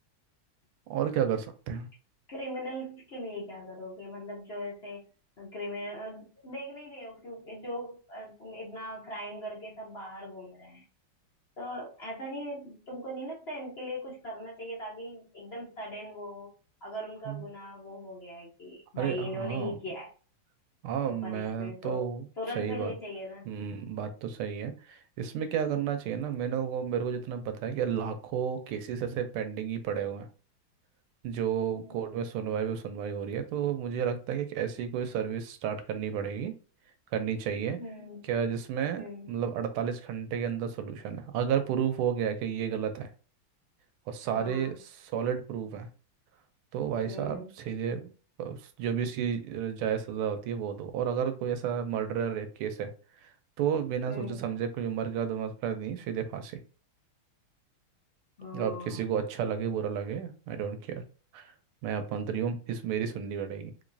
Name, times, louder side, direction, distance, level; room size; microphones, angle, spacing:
voice 1, 0.9-1.9 17.3-17.5 19.0-19.8 20.8-22.2 22.6-22.9 23.5-30.3 31.2-36.5 37.1-37.8 38.2-43.1 44.1-45.9 46.7-48.1 48.4-52.9 53.2-53.3 53.6-56.6 58.5-61.0 61.3-61.5 61.8-63.7, right 8 dB, 85° right, 1.5 m, -32 dB
voice 2, 2.3-5.0 5.4-10.8 11.6-16.5 16.8-20.1 21.0-22.0 22.4-23.5 31.8-32.2 37.8-38.2 39.0-39.3 44.3-44.7 47.0-47.5 54.1-54.4 58.4-59.1, left 1 dB, 65° left, 0.6 m, -40 dB
3.5 x 3.0 x 2.6 m
omnidirectional pair, 2.4 m